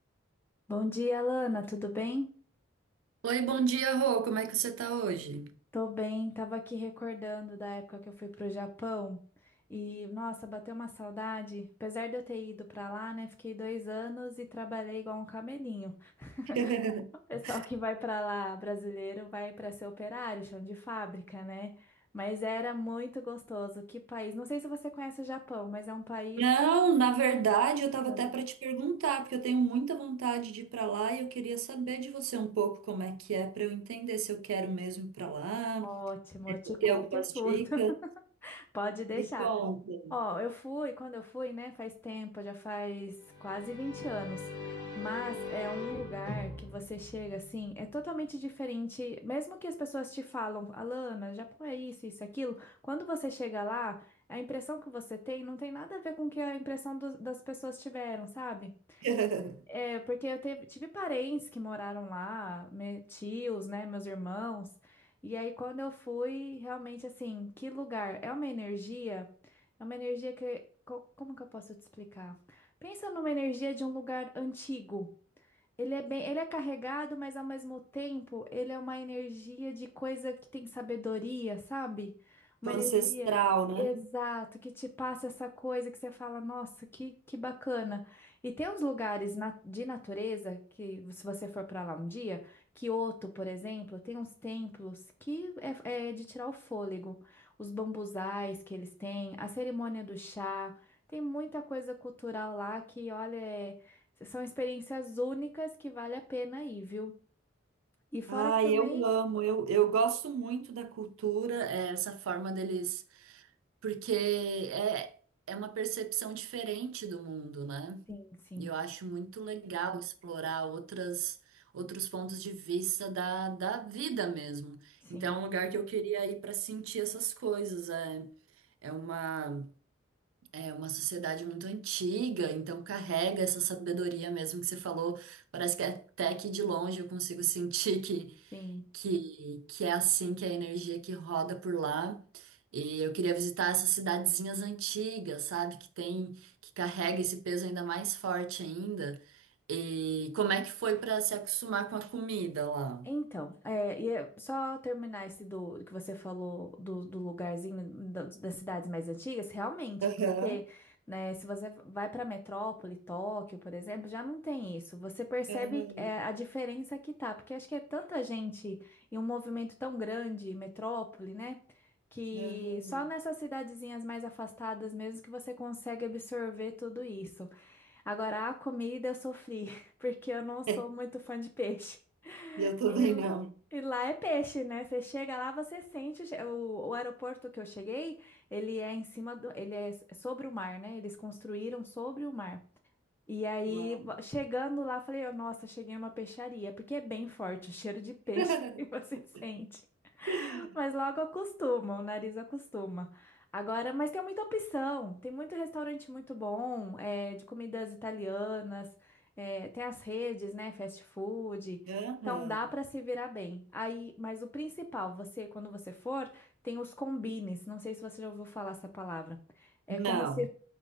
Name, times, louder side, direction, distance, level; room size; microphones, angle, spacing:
voice 1, 0.7-2.3 5.7-9.2 9.7-16.6 17.3-21.7 22.1-26.4 28.1-28.3 35.8-37.8 38.4-39.5 40.1-59.1 59.7-69.3 69.8-71.7 72.0-75.1 75.8-83.4 83.8-95.0 95.3-100.7 101.1-107.1 108.1-109.1 118.1-118.7 125.0-125.3 138.5-138.8 153.1-160.6 161.1-171.6 172.1-182.0 182.2-183.3 183.7-192.6 193.3-198.5 198.8-199.8 200.2-211.8 212.3-220.5, left 1 dB, 10° left, 0.4 m, -38 dB
voice 2, 3.2-5.5 16.6-17.1 17.4-17.6 26.4-36.0 36.7-37.9 39.1-40.1 59.0-59.6 82.6-83.9 108.3-113.4 113.8-115.1 115.5-118.1 118.6-121.3 121.7-124.8 125.1-128.3 128.8-129.7 130.5-138.3 138.9-146.5 146.8-149.2 149.7-153.1 160.0-160.6 165.5-166.1 172.3-172.9 180.7-180.8 182.6-183.5 193.7-193.9 198.4-198.8 199.3-199.4 200.3-200.8 211.9-212.6 219.9-220.5, right 7 dB, 80° right, 0.4 m, -32 dB
sound 1, 43.2-47.9, left 3 dB, 55° left, 0.8 m, -41 dB
4.5 x 3.3 x 2.5 m
head